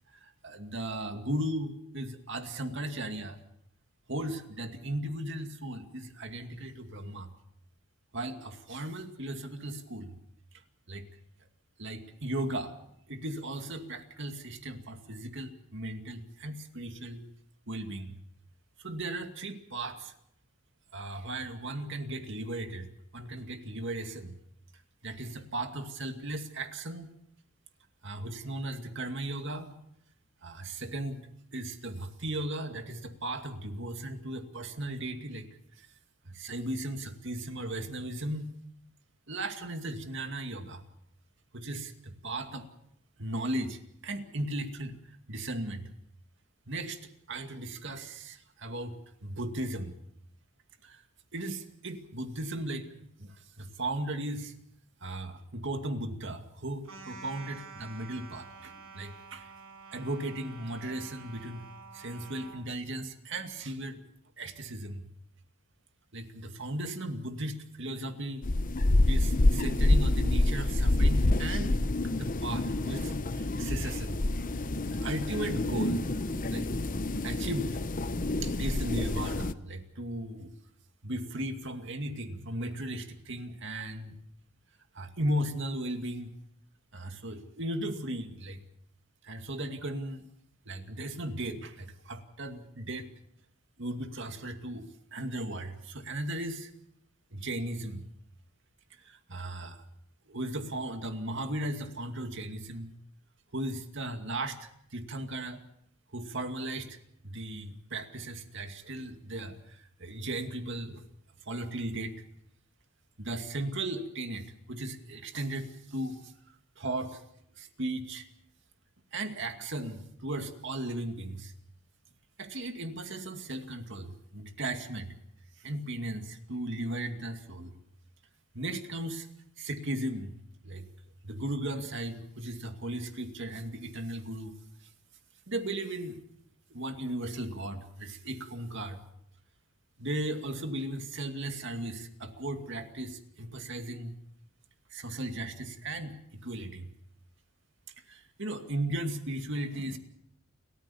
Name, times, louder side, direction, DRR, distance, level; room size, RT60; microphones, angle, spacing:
voice 1, 0.1-3.4 4.1-7.3 8.1-10.2 10.9-11.1 11.8-12.8 13.1-17.2 17.7-18.2 18.8-20.1 20.9-24.3 25.0-27.1 28.0-29.8 30.4-31.2 31.5-35.5 35.8-35.9 36.2-38.5 39.3-40.8 41.5-42.7 43.2-45.0 45.3-45.9 46.7-47.0 47.3-48.9 49.2-50.0 50.8-51.0 51.3-52.9 53.2-54.5 55.0-59.5 59.9-61.6 61.9-64.0 64.4-65.1 66.1-68.5 69.1-71.8 72.1-74.2 74.9-76.1 76.5-76.7 77.2-77.8 78.4-80.5 81.0-84.2 84.9-86.3 86.9-88.6 89.2-90.3 90.6-93.1 93.8-96.7 97.3-98.0 99.0-99.8 100.3-102.9 103.5-105.6 106.1-107.0 107.2-111.0 111.5-112.2 113.2-116.3 116.8-117.2 117.6-118.3 119.1-121.5 122.4-125.1 125.6-127.7 128.5-129.3 129.6-130.4 130.6-130.9 131.2-134.5 134.8-134.9 135.5-136.2 136.7-139.0 140.0-144.1 144.9-146.9 148.1-150.0, right 1 dB, 60° right, 6 dB, 2.3 m, -36 dB
sound 1, 56.8-62.6, right 4 dB, 90° right, 5.9 m, -49 dB
sound 2, 68.4-79.5, left 2 dB, 40° left, 0.9 m, -27 dB
29.5 x 14.0 x 7.1 m, 0.74 s
head